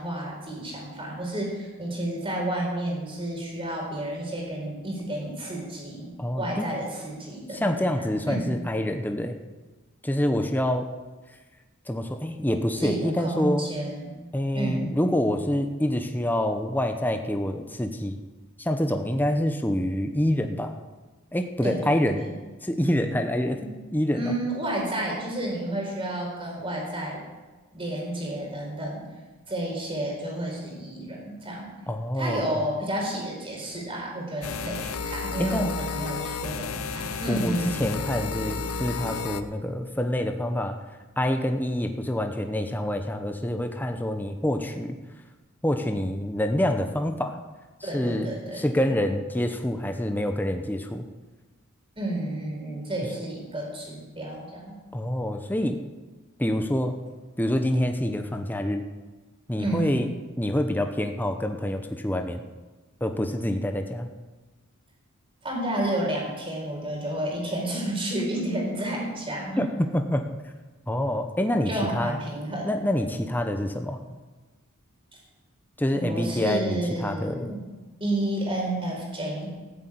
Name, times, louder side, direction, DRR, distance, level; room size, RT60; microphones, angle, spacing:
voice 1, 0.0-8.5 12.8-14.2 14.5-15.0 21.6-22.3 23.6-23.7 24.1-27.2 27.7-29.1 29.5-31.7 32.1-37.9 47.8-49.0 52.0-54.8 59.6-60.0 65.4-69.6 71.7-72.7 75.9-77.6 78.0-79.6, right 1 dB, 25° right, -1 dB, 4.5 m, -31 dB
voice 2, 6.2-6.6 7.6-9.4 10.0-10.9 11.9-13.7 14.3-18.2 18.6-20.8 21.3-22.3 22.6-23.6 23.9-24.3 31.9-32.6 35.5-35.7 37.3-40.8 41.2-45.0 45.6-47.4 47.9-51.1 54.9-55.8 56.4-57.0 57.4-58.8 59.5-60.1 60.4-62.4 63.0-64.1 69.6-70.3 70.9-72.2 72.6-74.0 75.8-77.5, left 1 dB, 10° left, 6 dB, 0.8 m, -26 dB
sound 1, 34.4-39.4, left 4 dB, 75° left, 0.9 m, -32 dB
14.0 x 8.4 x 8.5 m, 1.2 s
head